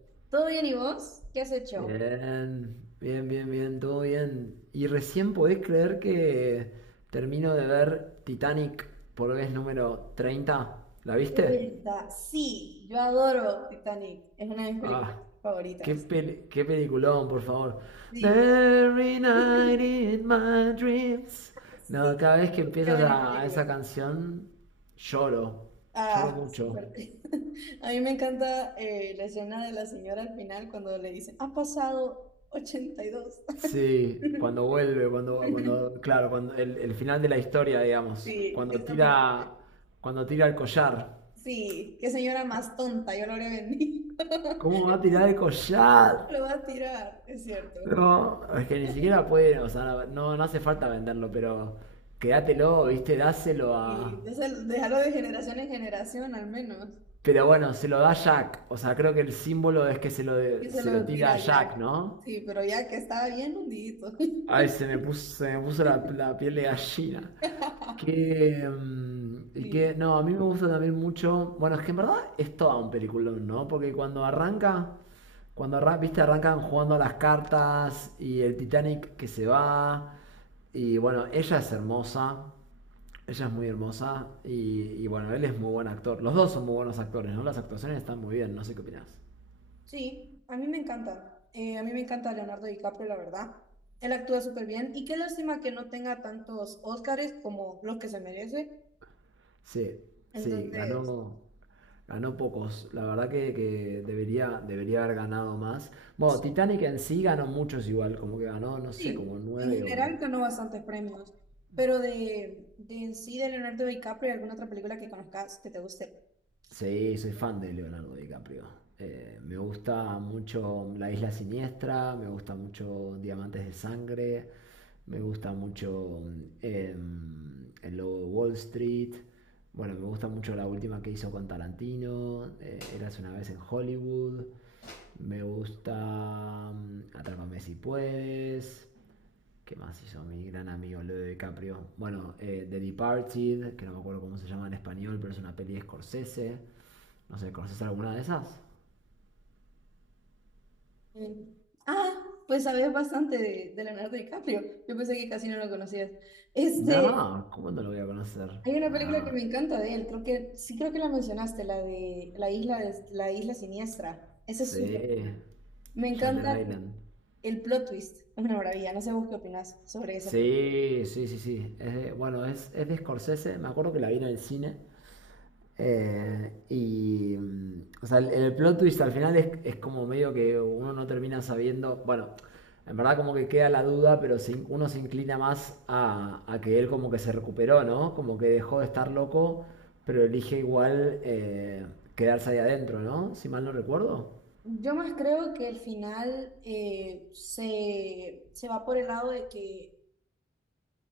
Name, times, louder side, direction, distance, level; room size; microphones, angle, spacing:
voice 1, 0.3-1.9 11.3-15.0 15.4-16.0 18.1-18.4 19.3-19.8 22.0-23.7 25.9-26.4 26.6-32.1 32.5-33.8 34.2-34.6 35.4-35.8 38.2-39.1 41.4-45.0 46.3-47.9 48.8-49.0 53.8-57.0 60.6-61.7 62.3-64.7 65.8-66.0 67.4-68.1 69.6-69.9 89.9-93.5 94.0-98.6 100.3-101.0 109.0-109.3 109.6-111.3 111.8-115.9 151.1-151.5 151.9-157.1 158.6-164.2 164.5-165.3 165.9-166.7 167.4-168.1 168.4-170.5 194.6-199.8, right 1 dB, 20° right, 1.5 m, -32 dB
voice 2, 1.8-6.7 7.1-8.9 9.2-10.8 11.0-11.6 14.8-15.1 15.8-24.5 25.0-25.6 26.2-26.8 33.7-38.3 38.5-39.4 40.0-41.1 44.6-46.3 47.8-51.7 52.2-54.2 57.2-62.2 64.5-67.3 68.0-74.9 75.6-80.2 80.7-82.5 83.3-89.0 99.7-100.0 100.4-101.3 102.1-110.0 116.8-118.7 119.0-124.5 125.1-129.2 129.8-134.5 135.2-138.8 139.7-146.6 147.3-148.6 156.8-158.6 159.0-159.2 164.7-165.3 166.2-166.9 170.3-174.8 175.0-175.2 175.8-182.6 182.9-194.3, right 4 dB, 80° right, 0.8 m, -27 dB
sound 1, 132.7-133.2 134.7-135.2 137.2-137.6, left 1 dB, 50° left, 3.6 m, -50 dB
24.5 x 8.2 x 7.0 m
head